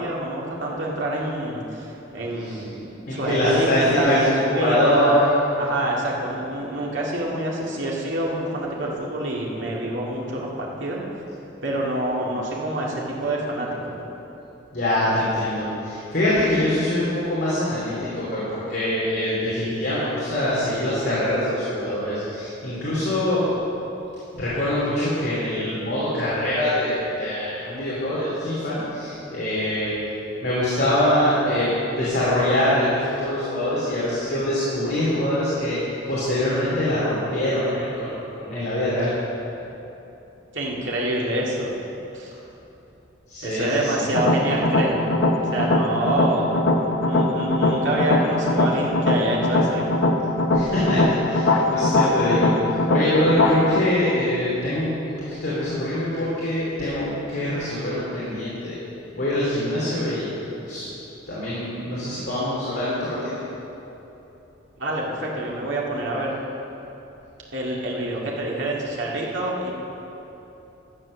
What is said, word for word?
no me gusta tanto entrar en, en visualizaciones, ajá, exacto, nunca he sido muy así, sí he sido muy fanático del fútbol y me vivo mucho los partidos, pero no, no soy como ese tipo de fanático. Ya, te entiendo. Fíjate que yo sí soy un poco más analítico, güey, porque eh, definitivamente me gusta seguir las carreras de los jugadores. Incluso recuerdo mucho que en el modo carrera de, de un videojuego de FIFA eh, me gustaba eh, desarrollar el efecto de los jugadores y a veces yo descubrí jugadores que posteriormente la rompieron en, en la vida real. Qué increíble eso. Sí, eso es demasiado genial, creo. O sea, no, no, nunca había conocido a alguien que haya hecho eso. Sí, te digo. Oye, yo creo que eh, tengo un poquito de resolver porque tengo que resolver un pendiente. Voy al gimnasio y pues, también no sé si vamos a hablar otro ratito. Vale, perfecto. Yo me voy a poner a ver el, el video que te dije de Chicharito.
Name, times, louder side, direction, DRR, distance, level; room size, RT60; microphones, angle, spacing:
voice 1, 0.0-11.2 11.6-14.0 40.5-41.8 42.1-42.3 43.4-45.1 45.4-46.5 47.0-49.8 64.8-66.4 67.5-69.7, right 1 dB, 75° right, -4 dB, 2.3 m, -27 dB
voice 2, 3.1-5.2 14.7-23.5 24.3-29.9 30.4-39.1 43.3-44.0 50.5-52.5 52.9-54.9 55.2-58.8 59.1-60.3 60.6-60.8 61.3-63.3, left 1 dB, 55° left, -9 dB, 3.1 m, -24 dB
sound 1, 44.1-53.8, left 2 dB, 85° left, 0.9 m, -21 dB
13.0 x 7.8 x 6.6 m, 3.0 s
head